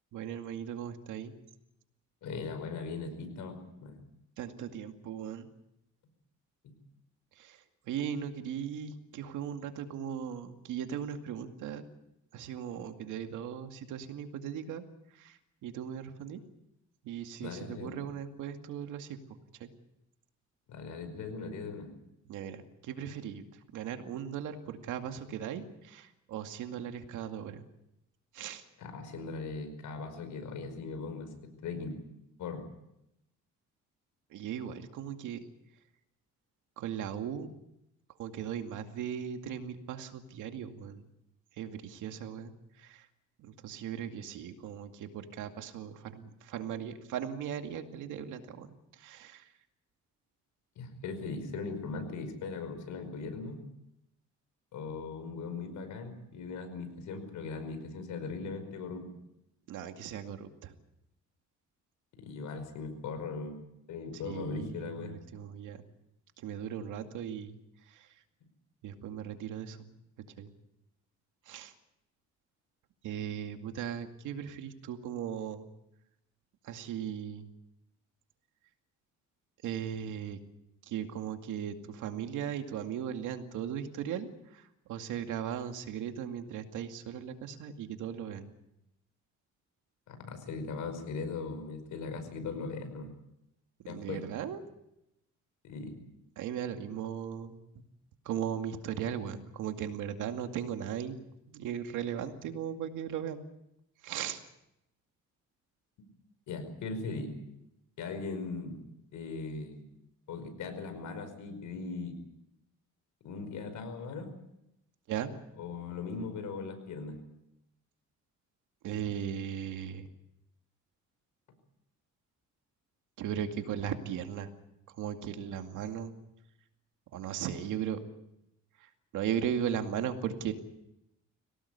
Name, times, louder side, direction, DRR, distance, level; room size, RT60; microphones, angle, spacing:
voice 1, 0.1-1.3 4.4-5.5 7.4-11.9 12.3-14.8 15.2-16.4 17.0-19.2 19.6-19.7 22.3-23.4 23.7-27.6 28.3-28.6 34.3-35.4 36.8-37.5 38.2-41.0 41.6-43.1 43.4-49.4 59.7-60.7 64.2-65.8 66.4-67.6 67.9-68.1 68.8-69.9 70.4-70.5 71.5-71.7 73.0-75.7 76.6-77.5 79.6-80.4 80.9-88.5 93.9-94.6 96.4-97.6 98.3-101.2 101.5-103.4 104.0-104.4 115.1-115.3 118.8-120.1 123.2-124.5 125.0-126.1 127.1-128.0 128.8-130.5, right 9 dB, 90° right, 6 dB, 2.3 m, -38 dB
voice 2, 2.2-4.0 17.4-18.0 20.7-21.9 28.8-32.0 32.4-32.7 50.8-53.6 54.7-59.1 62.2-63.6 63.9-65.1 90.1-93.1 93.9-94.3 95.6-96.0 106.5-107.4 108.0-108.9 109.1-109.8 110.3-112.2 113.2-114.3 115.6-117.2, left 4 dB, 80° left, 8 dB, 5.3 m, -39 dB
23.5 x 18.0 x 8.3 m, 0.85 s
cardioid pair, 90°, 30 cm